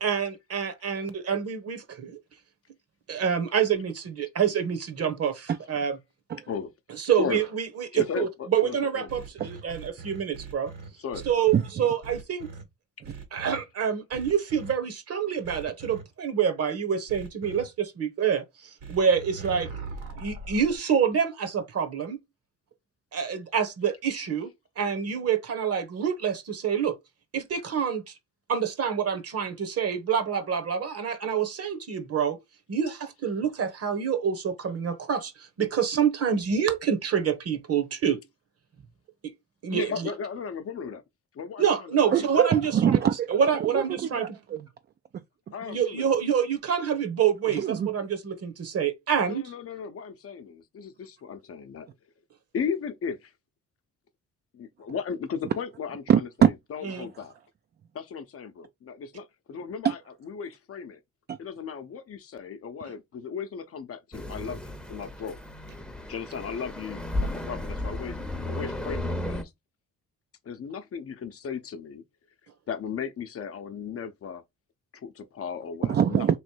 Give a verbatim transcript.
and and and, and we we've um, Isaac needs to Isaac needs to jump off. Um, so we we, we but we're gonna wrap up in a few minutes, bro. Sorry. So so I think. Um, and you feel very strongly about that to the point whereby you were saying to me, let's just be clear, where it's like you, you saw them as a problem, uh, as the issue, and you were kind of like ruthless to say, look, if they can't understand what I'm trying to say, blah, blah, blah, blah, blah. And I, and I was saying to you, bro, you have to look at how you're also coming across, because sometimes you can trigger people too. You, yeah, I, I, I don't have a problem with that. No, no. So what I'm just trying to say, what I what I'm just trying to, you you you you can't have it both ways. That's what I'm just looking to say. And no, no, no, no. What I'm saying is, this is this is what I'm saying, that even if what I'm, because the point what I'm trying to say is don't mm. hold back. That's what I'm saying, bro. That it's not, because remember I, I, we always frame it. It doesn't matter what you say or what, because it's always going to come back to I love you to my bro. Do you understand? I love you, my brother. That's why I always I always frame it first. There's nothing you can say to me that will make me say I will never talk to Pa or whatever. Nothing.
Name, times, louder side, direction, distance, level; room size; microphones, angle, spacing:
voice 1, 0.0-2.2 3.1-6.0 7.0-10.7 11.2-11.5 11.8-12.5 13.3-19.7 20.2-22.2 23.1-24.5 24.8-27.0 27.3-28.1 28.5-32.4 32.7-38.2 39.2-39.3 39.6-40.1 41.6-42.7 43.3-44.4 45.7-49.4 56.8-57.1, right 7 dB, 55° right, 1.1 m, -27 dB
voice 2, 7.9-9.1 11.0-11.3 39.7-41.0 41.3-42.4 45.5-46.1 49.2-51.9 52.5-53.3 54.5-57.3 57.9-61.0 61.4-65.4 66.1-69.5 70.4-72.0 72.7-74.4 74.9-76.3, left 6 dB, 50° left, 0.7 m, -36 dB
sound 1, 9.1-11.7 12.0-12.6 13.0-13.6 14.1-14.7 15.4-16.0 17.1-17.6 18.8-20.8, right 4 dB, 80° right, 1.7 m, -41 dB
voice 3, 9.4-9.7 11.5-11.6 42.1-44.7 45.1-45.2 47.5-47.9 56.1-56.5 59.8-59.9 61.3-61.4 75.8-76.4, right 9 dB, 35° right, 0.4 m, -24 dB
sound 2, 64.1-69.4, left 1 dB, 5° left, 0.7 m, -34 dB
3.2 x 2.6 x 4.4 m
cardioid pair, 90°, 30 cm